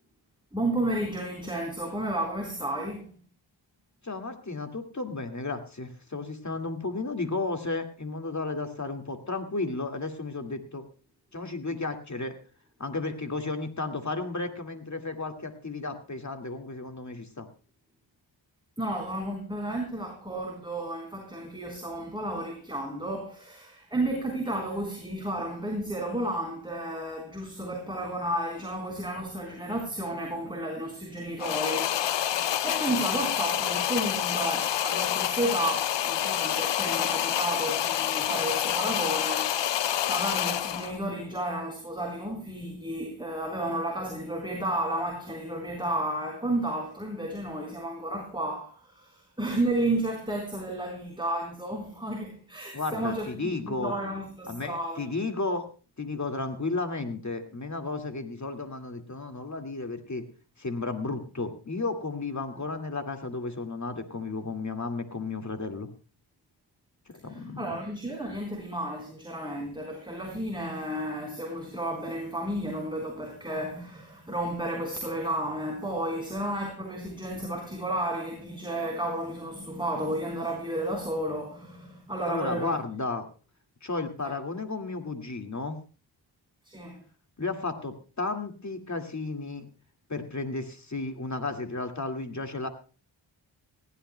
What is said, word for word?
Buon pomeriggio Vincenzo, come va? Come stai? Ciao Martina, tutto bene, grazie. Stavo sistemando un pochino di cose in modo tale da stare un po' tranquillo. Adesso mi sono detto, facciamoci due chiacchiere, anche perché così ogni tanto fare un break mentre fai qualche attività pesante, comunque secondo me ci sta. No, sono completamente d'accordo, infatti anche io stavo un po' lavoricchiando e mi è capitato così di fare un pensiero volante, giusto per paragonare, diciamo così, la nostra generazione con quella dei nostri genitori. E ho pensato al fatto che comunque alla stessa età, ovviamente se mi è capitato di fare questo paragone, magari i nostri genitori già erano sposati con figli, eh, avevano la casa di proprietà, la macchina di proprietà e quant'altro, invece noi siamo ancora qua nell'incertezza della vita, insomma, che stiamo Guarda, ti cercando di trovare la dico, nostra a me, ti strada. dico, ti dico tranquillamente, a me è una cosa che di solito mi hanno detto no, non la dire perché sembra brutto. Io convivo ancora nella casa dove sono nato e convivo con mia mamma e con mio fratello. Cioè, Allora, non non- ci vedo niente di male, sinceramente, perché alla fine se uno si trova bene in famiglia non vedo perché rompere questo legame. Poi, se non hai proprio esigenze particolari che dice, cavolo, mi sono stufato, voglio andare a vivere da solo, allora Allora, quello lì, guarda, c'ho il paragone con mio cugino. sì, Lui ha fatto tanti casini per prendersi una casa, in realtà lui già ce l'ha.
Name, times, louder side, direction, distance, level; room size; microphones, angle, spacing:
voice 1, 0.5-3.1 18.8-32.0 32.3-39.6 40.1-55.1 67.3-82.8 84.2-84.4 86.7-87.0, right 1 dB, 10° right, 3.9 m, -32 dB
voice 2, 4.0-10.8 11.3-12.4 12.8-17.5 52.7-54.0 54.5-55.7 56.0-60.3 60.6-65.9 67.1-67.8 82.3-83.3 83.8-85.8 87.4-89.7 90.1-92.7, left 3 dB, 35° left, 2.1 m, -33 dB
sound 1, 31.4-41.0, left 11 dB, 65° left, 0.5 m, -28 dB
20.0 x 15.5 x 2.2 m
wide cardioid pair, 65°, 47 cm